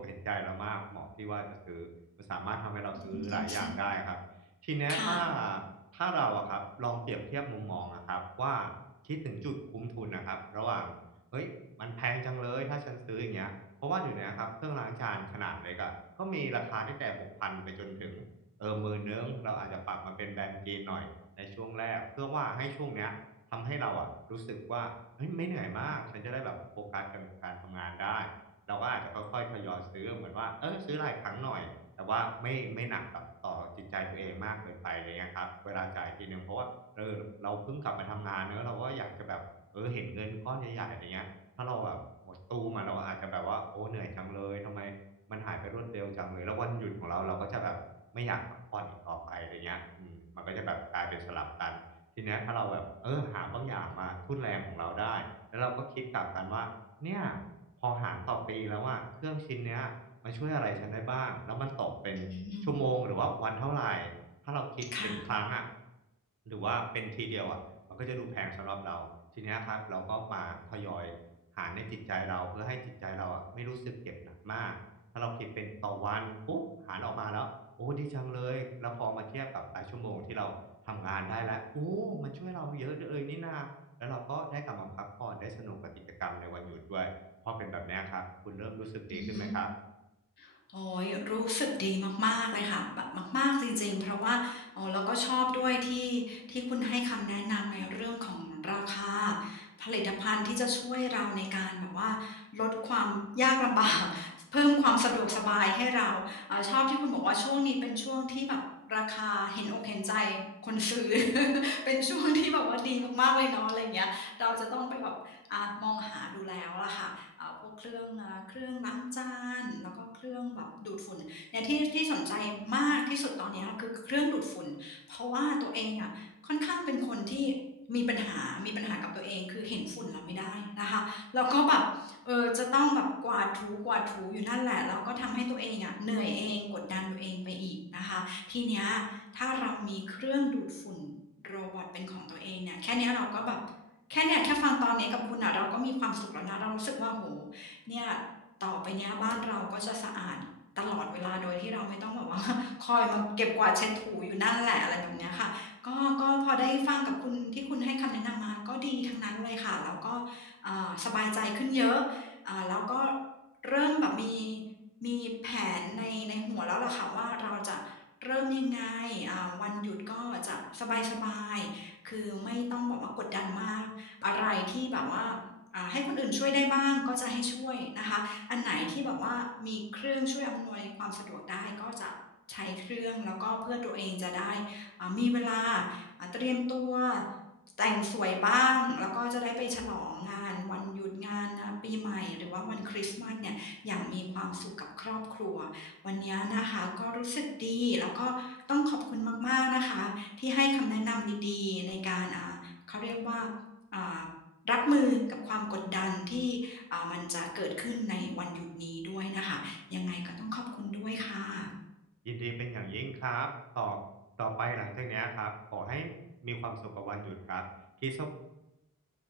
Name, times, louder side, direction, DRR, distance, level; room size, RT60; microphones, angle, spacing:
voice 1, 0.0-1.9 2.3-4.2 4.6-5.6 5.9-8.7 9.0-11.0 11.3-11.5 11.8-13.5 13.8-18.2 18.6-21.1 21.4-23.1 23.5-24.9 25.2-28.3 28.7-31.7 32.0-36.7 37.0-39.4 39.7-41.3 41.6-44.9 45.3-47.8 48.1-48.4 48.7-51.8 52.2-55.3 55.5-56.7 57.0-57.4 57.8-59.9 60.2-62.3 62.6-64.1 64.4-65.7 66.5-67.6 67.9-69.1 69.4-71.1 71.6-74.8 75.1-77.5 77.8-80.6 80.9-83.7 84.0-85.8 86.2-87.1 87.4-89.7 212.2-214.0 214.4-216.2 216.4-217.7 218.0-218.3, right 4 dB, 65° right, 5 dB, 0.4 m, -36 dB
voice 2, 3.3-3.7 4.9-5.2 62.3-62.7 64.9-65.2 89.1-89.5 90.4-108.6 108.9-127.5 127.9-141.2 141.4-143.6 144.1-148.2 148.6-150.5 150.8-163.1 163.6-164.6 165.0-175.4 175.7-182.1 182.5-187.2 187.8-194.7 195.0-203.5 203.9-204.3 204.6-211.7, left 3 dB, 45° left, 2 dB, 0.5 m, -32 dB
4.2 x 2.5 x 2.5 m, 0.88 s
head